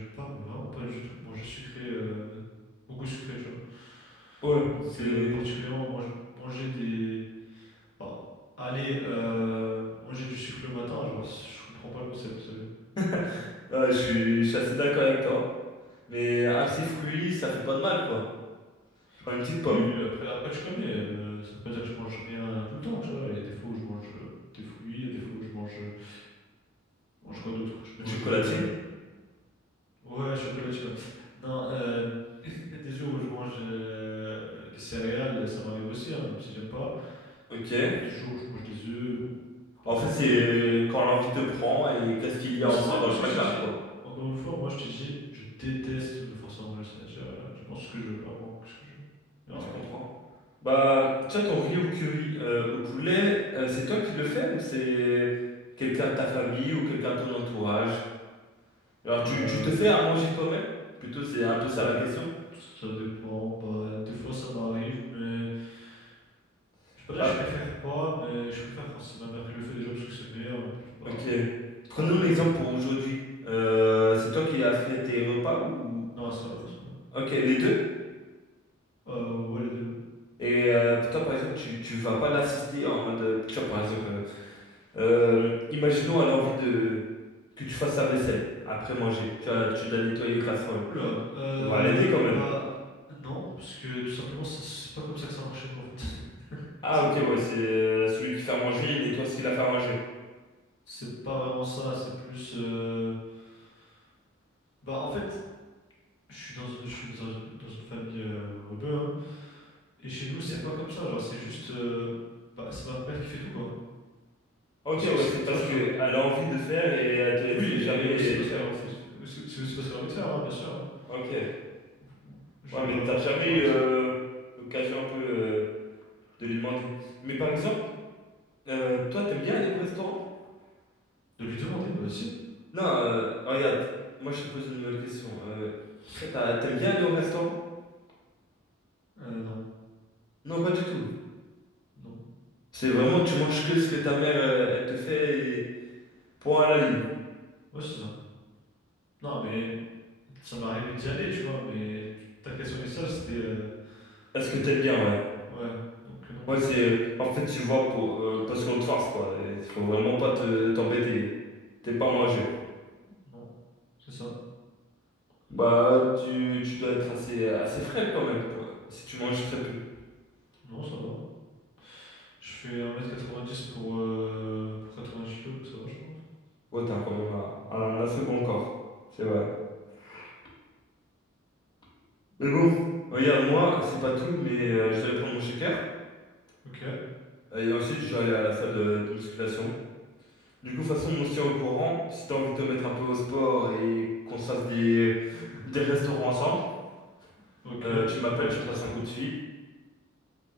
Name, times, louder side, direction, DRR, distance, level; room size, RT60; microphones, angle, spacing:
voice 1, 0.0-2.5 2.9-4.4 4.7-6.1 6.3-7.2 7.5-8.2 8.6-12.7 13.1-13.4 19.1-19.2 19.7-24.3 24.5-26.2 27.2-28.7 30.0-37.4 38.0-39.3 39.8-40.4 41.5-41.8 42.6-43.6 44.0-49.0 49.5-49.8 59.2-59.9 61.8-62.0 62.5-66.2 67.1-71.3 72.0-72.6 76.2-76.9 79.0-80.0 90.9-92.8 93.1-96.6 97.0-97.3 100.9-104.0 104.8-105.4 106.3-109.7 110.0-112.1 112.6-113.7 115.0-115.8 117.5-121.5 122.0-123.8 131.4-132.3 136.0-136.2 139.2-139.6 141.9-142.2 147.7-148.1 149.2-149.8 150.4-152.1 152.4-154.3 155.5-155.8 156.0-156.5 163.2-163.4 164.1-164.3 170.6-171.2 171.8-176.2 186.7-186.9 197.6-198.0 198.3-198.8, equal, 60° left, -6 dB, 0.9 m, -35 dB
voice 2, 4.4-5.4 13.0-15.4 16.1-18.2 19.3-19.8 28.0-28.6 37.5-38.0 39.9-43.5 49.5-49.6 49.9-50.0 50.6-55.3 55.8-58.0 59.0-60.7 61.0-62.3 67.2-67.3 71.2-71.4 71.9-76.0 77.1-77.7 80.4-84.6 84.9-87.0 87.6-90.8 91.6-92.4 96.8-99.9 110.5-110.6 114.8-115.3 115.7-117.6 117.8-118.7 121.1-121.4 122.7-124.2 124.6-125.6 126.4-126.9 127.2-127.7 128.7-130.2 132.7-133.8 134.2-135.7 136.2-137.5 140.4-141.1 142.7-145.6 146.4-147.0 154.3-155.2 156.5-161.3 161.8-162.5 165.5-169.7 176.7-178.7 179.2-179.5 180.0-180.3 182.4-182.7 183.1-185.8 187.5-189.7 190.6-196.6 197.8-199.3, left 1 dB, 20° left, -4 dB, 0.5 m, -27 dB
2.9 x 2.2 x 2.5 m, 1.3 s
head